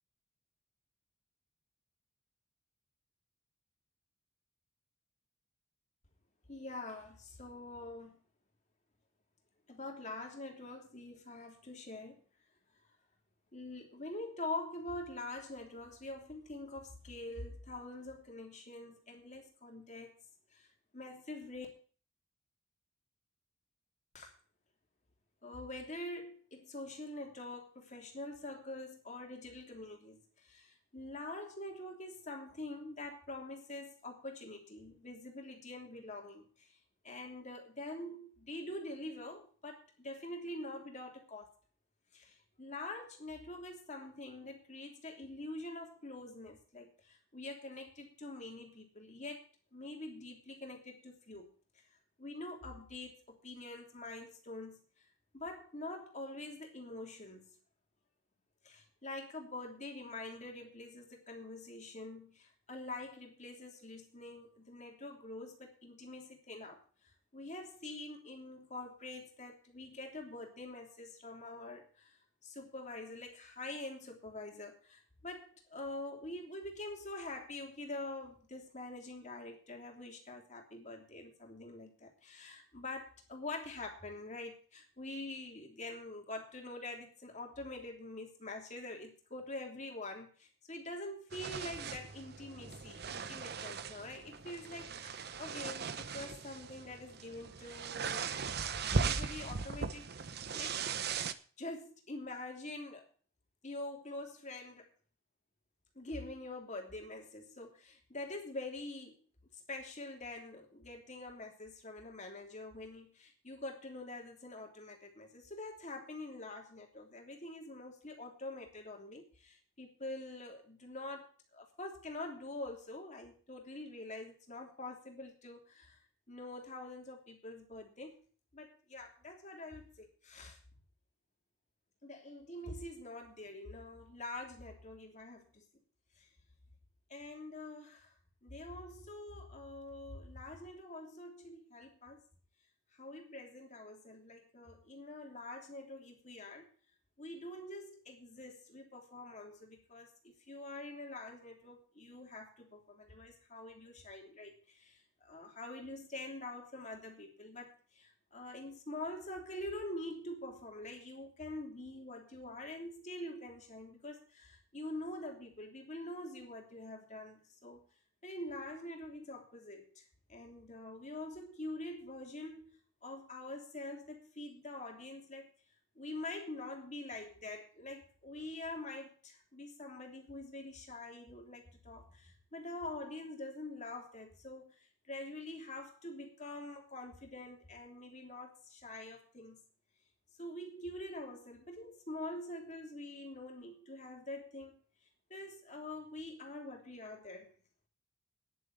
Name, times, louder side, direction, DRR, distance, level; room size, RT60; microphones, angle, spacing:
voice 1, 6.5-8.2 9.7-12.2 13.5-20.1 20.5-20.7 20.9-21.7 24.1-24.3 25.4-36.7 37.0-41.5 42.1-49.4 49.7-51.5 52.2-54.8 55.3-57.5 58.6-66.8 67.3-72.2 72.4-98.4 98.7-100.7 101.6-103.1 103.6-104.9 105.9-109.1 109.5-121.3 121.5-126.0 126.3-128.1 128.5-130.6 132.0-135.6 136.2-136.3 137.1-138.1 138.4-142.2 142.9-146.7 147.2-167.8 168.2-170.0 170.3-172.7 173.0-175.5 175.9-184.7 185.1-189.6 190.4-194.8 195.3-197.5, left 2 dB, 35° left, 2 dB, 3.1 m, -45 dB
sound 1, 91.3-101.3, right 5 dB, 55° right, 0.8 m, -39 dB
10.0 x 7.9 x 9.2 m, 0.41 s
head